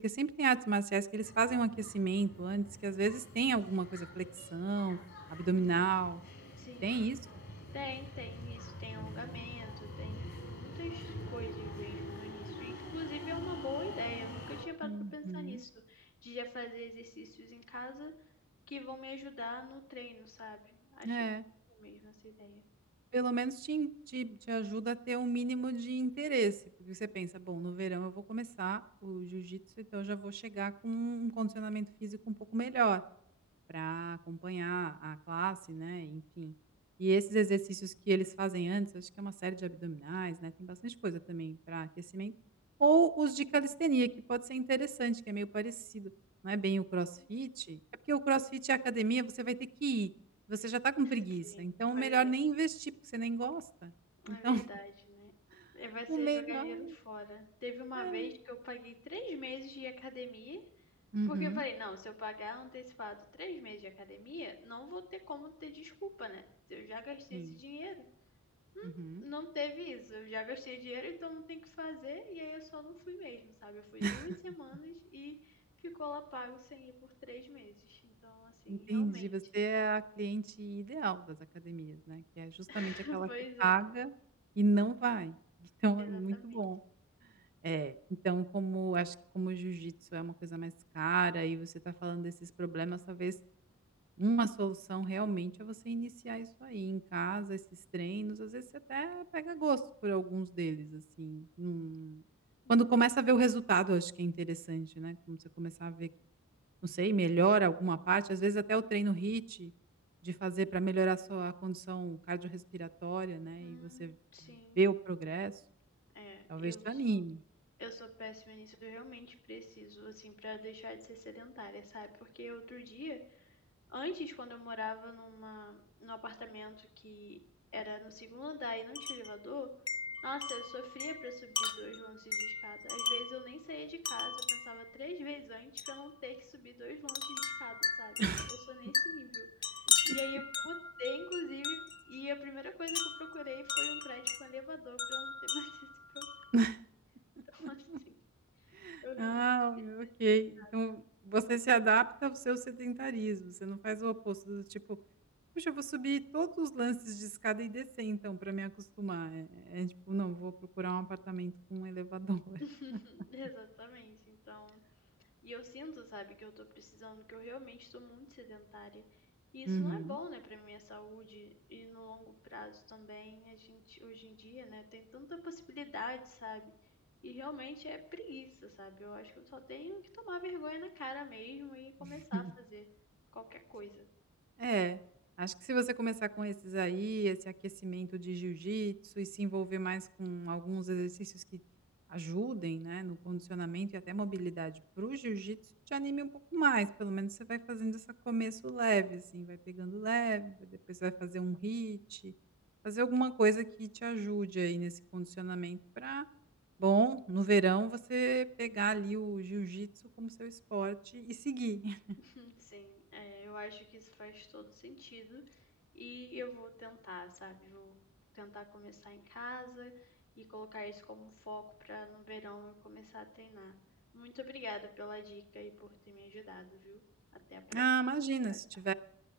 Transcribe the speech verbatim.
Porque sempre tem artes marciais que eles fazem um aquecimento antes, que às vezes tem alguma coisa flexão, abdominal. Sim. Tem isso? Tem, tem isso. Tem alongamento, tem muitas coisas mesmo no início. Inclusive é uma boa ideia. Eu nunca tinha parado pra pensar Uhum. nisso. De já fazer exercícios em casa que vão me ajudar no treino, sabe? Achei É. boa mesmo essa ideia. Pelo menos te in te te ajuda a ter um mínimo de interesse, porque você pensa: "Bom, no verão eu vou começar o jiu-jitsu, então eu já vou chegar com um condicionamento físico um pouco melhor, para acompanhar a classe, né, enfim". E esses exercícios que eles fazem antes, acho que é uma série de abdominais, né, tem bastante coisa também para aquecimento. Ou os de calistenia, que pode ser interessante, que é meio parecido. Não é bem o crossfit, é porque o crossfit e a academia você vai ter que ir, você já está com preguiça, Sim, então pois melhor é. nem investir, porque você nem gosta. É Então verdade, né. Eh, vai o ser jogar melhor dinheiro fora. Teve uma é. vez que eu paguei três meses de academia, porque eu Uhum. falei: "Não, se eu pagar antecipado três meses de academia, não vou ter como ter desculpa, né. Se eu já gastei esse Sim. dinheiro". Hum, Uhum. não teve isso, eu já gastei dinheiro, então não tem o que fazer, e aí eu só não fui mesmo, sabe. Eu fui duas semanas e ficou lá pago sem ir por três meses. Então, assim, Entendi, você realmente é a cliente ideal das academias, né, que é justamente aquela que Pois é. paga e não vai. Então é muito Exatamente. bom. É, então como acho que como o jiu-jitsu é uma coisa mais cara e você está falando desses problemas, talvez uma solução realmente é você iniciar isso aí em casa, esses treinos, às vezes você até pega gosto por alguns deles, assim, num quando começa a ver o resultado, eu acho que é interessante, né, quando você começar a ver, não sei, melhora alguma parte, às vezes até o treino HIIT, de fazer para melhorar a sua condição cardiorrespiratória, né, e Hum, você sim. vê o progresso, É, talvez te eu sou anime. eu sou péssima nisso, eu realmente preciso, assim, pra deixar de ser sedentária, sabe. Porque outro dia antes, quando eu morava numa num apartamento que era no segundo andar e não tinha elevador, nossa, eu sofria pra subir dois lances de escada. Às vezes eu nem saía de casa, eu pensava três vezes antes pra não ter que subir dois lances de escada, sabe. Eu sou nesse nível. E aí eu mudei inclusive, e a primeira coisa que eu procurei foi um prédio com elevador pra eu não ter mais esse problema. Então, assim, eu realmente Ah, preciso, ok. sabe. Então você se adapta ao seu sedentarismo, você não faz o oposto, do tipo: "Puxa, eu vou subir todos os lances de escada e descer então para me acostumar". É é tipo: "Não, vou procurar um apartamento com elevador". Exatamente. Então e eu sinto, sabe, que eu tô precisando, que eu realmente estou muito sedentária. E isso não é Uhum. bom, né, pra minha saúde e no longo prazo também. A gente hoje em dia, né, tem tanta possibilidade, sabe. E realmente é preguiça, sabe. Eu acho que eu só tenho que tomar vergonha na cara mesmo e começar a fazer qualquer coisa. É, acho que se você começar com esses aí, esse aquecimento de jiu-jitsu e se envolver mais com alguns exercícios que ajudem, né, no condicionamento e até mobilidade para o jiu-jitsu, te anime um pouco mais, pelo menos você vai fazendo esse começo leve, assim, vai pegando leve, depois você vai fazer um HIIT, fazer alguma coisa que te ajude aí nesse condicionamento pra, bom, no verão você pegar ali o jiu-jitsu como seu esporte e seguir. Sim, é, eu acho que isso faz todo sentido e eu vou tentar, sabe, vou tentar começar em casa e colocar isso como foco para no verão eu começar a treinar. Muito obrigada pela dica e por ter me ajudado, viu. Até a Ah, próxima imagina, se oportunidade. tiver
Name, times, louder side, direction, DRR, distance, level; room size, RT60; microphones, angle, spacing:
voice 1, 0.0-4.3 4.5-5.0 5.3-6.2 6.8-7.4 9.0-9.2 14.8-15.6 21.0-21.4 23.1-26.5 26.8-33.0 33.7-36.5 37.0-41.9 42.1-42.3 42.8-46.1 46.4-47.8 48.1-50.1 50.5-53.9 54.3-54.6 56.1-56.9 58.0-58.3 61.1-61.6 67.3-67.5 68.8-69.2 74.0-74.3 78.7-83.3 83.6-84.1 84.6-85.4 85.8-86.8 87.6-88.0 88.2-92.3 92.6-93.3 94.2-97.6 97.9-98.6 98.9-102.2 102.7-106.1 106.8-109.7 110.2-114.1 114.8-115.5 116.5-117.4 138.2-138.5 140.1-140.2 146.5-146.8 147.6-148.0 148.7-154.8 155.6-158.7 159.0-162.6 162.9-163.0 169.7-170.2 182.0-182.5 184.6-185.0 185.4-187.5 187.8-191.6 192.1-195.6 195.9-198.0 198.3-202.3 202.8-206.3 206.8-209.9 210.2-212.0 227.7-228.9, right 4 dB, 45° right, 12 dB, 0.5 m, -34 dB
sound 1, 1.2-14.6, left 1 dB, 55° left, 4.3 m, -46 dB
voice 2, 5.5-5.9 6.6-7.0 7.7-18.1 18.7-21.3 21.7-22.6 43.3-43.4 47.2-47.6 51.4-51.6 51.9-52.4 54.2-55.3 55.7-60.6 61.2-66.4 66.7-68.0 68.7-75.6 76.0-79.3 82.7-83.8 86.0-86.7 102.6-102.8 113.6-114.9 116.1-117.2 117.8-123.6 123.9-127.4 127.7-129.7 130.2-139.9 140.1-145.9 146.1-146.3 147.5-148.1 149.0-149.5 150.3-150.9 162.6-164.8 165.4-169.0 169.5-176.7 177.2-182.9 183.3-184.1 212.2-215.7 215.9-218.0 218.3-223.7 224.1-227.0 227.5-227.8 228.5-228.6, left 2 dB, 75° left, 4 dB, 2.4 m, -45 dB
Wind chime, 128.9-129.3 129.9-133.4 134.0-134.9 135.8-136.0 137.1-142.0 142.9-144.4 145.0-146.5, left 6 dB, 20° left, 0.5 m, -37 dB
17.5 x 11.5 x 4.5 m, 0.72 s
head